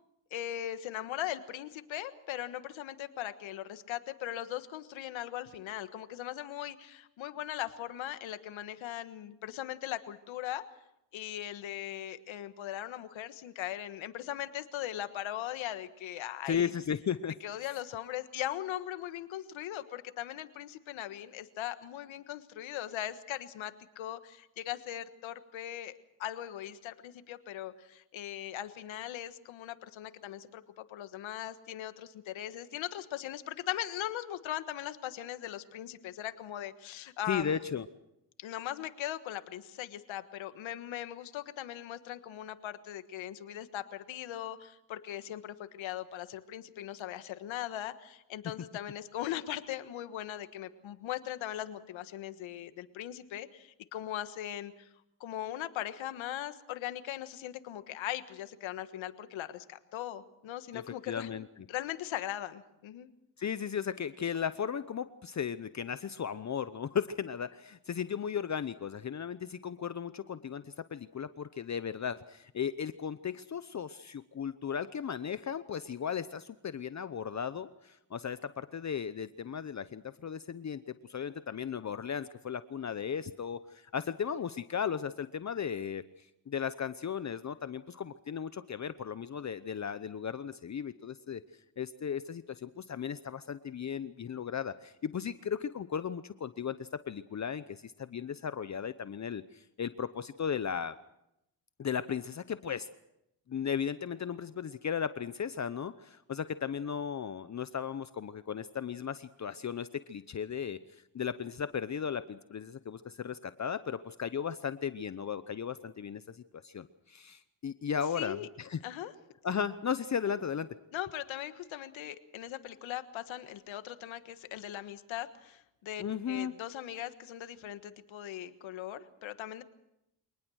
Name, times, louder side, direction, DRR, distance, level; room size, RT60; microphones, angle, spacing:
voice 1, 0.3-10.6 11.1-16.7 17.4-25.9 26.2-37.6 38.4-54.9 55.2-61.3 61.7-63.1 118.1-118.5 118.8-119.1 120.9-129.6, left 12 dB, 85° left, 11 dB, 1.5 m, -39 dB
voice 2, 16.5-17.3 37.3-37.9 60.7-61.5 63.4-80.8 81.1-86.0 86.5-91.4 91.8-100.9 101.8-102.9 103.5-118.8 119.4-120.7 126.0-126.5, left 7 dB, 40° left, 12 dB, 0.9 m, -36 dB
25.0 x 19.5 x 6.4 m, 0.84 s
cardioid pair, 85°, 45 cm